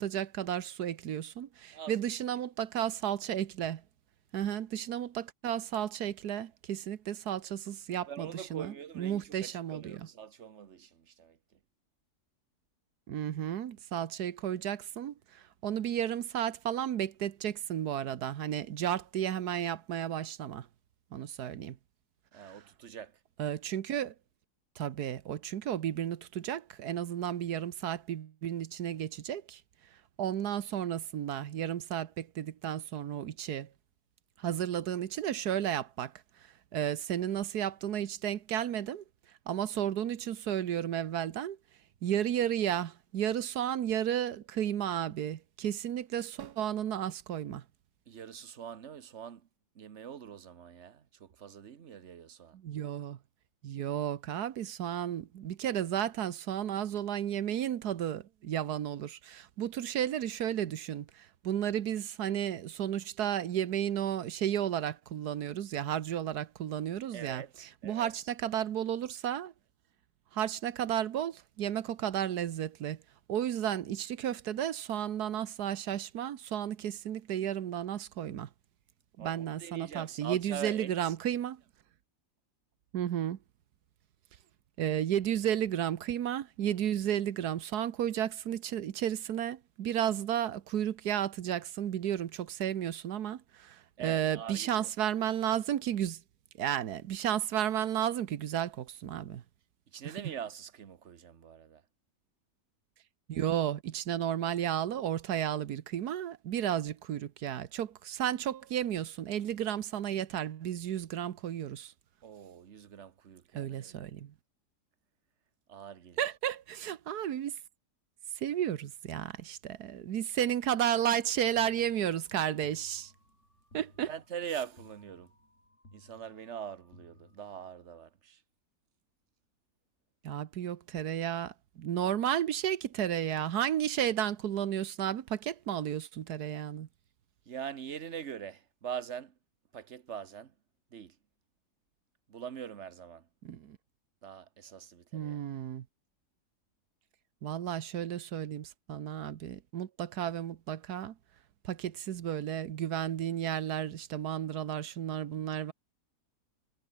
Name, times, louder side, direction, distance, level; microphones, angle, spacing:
voice 1, 0.0-3.8 4.3-10.0 13.1-20.7 21.1-21.8 22.4-22.6 23.4-24.1 24.8-29.6 30.2-33.7 34.4-36.1 36.7-39.0 39.5-41.6 42.0-47.6 52.5-53.2 53.6-67.4 67.8-69.5 70.3-73.0 73.3-78.5 79.2-81.6 82.9-83.4 84.8-96.2 96.6-99.4 100.0-100.1 103.3-111.9 113.5-114.3 116.2-117.5 118.4-123.1 123.7-124.1 130.2-136.9 143.4-143.8 145.1-145.8 147.4-151.1 151.6-155.7, right 10 dB, 75° right, 1.5 m, -33 dB
voice 2, 8.1-11.6 22.3-23.2 48.1-49.5 49.7-52.6 67.1-68.1 79.2-81.1 94.0-94.9 99.9-101.8 112.2-114.1 115.7-116.2 124.1-125.3 125.9-128.4 137.5-139.4 139.7-140.5 140.9-141.2 142.3-143.3 144.2-145.4, right 8 dB, 50° right, 1.3 m, -43 dB
sound 1, 121.6-127.9, left 1 dB, 45° left, 8.1 m, -60 dB
omnidirectional pair, 1.7 m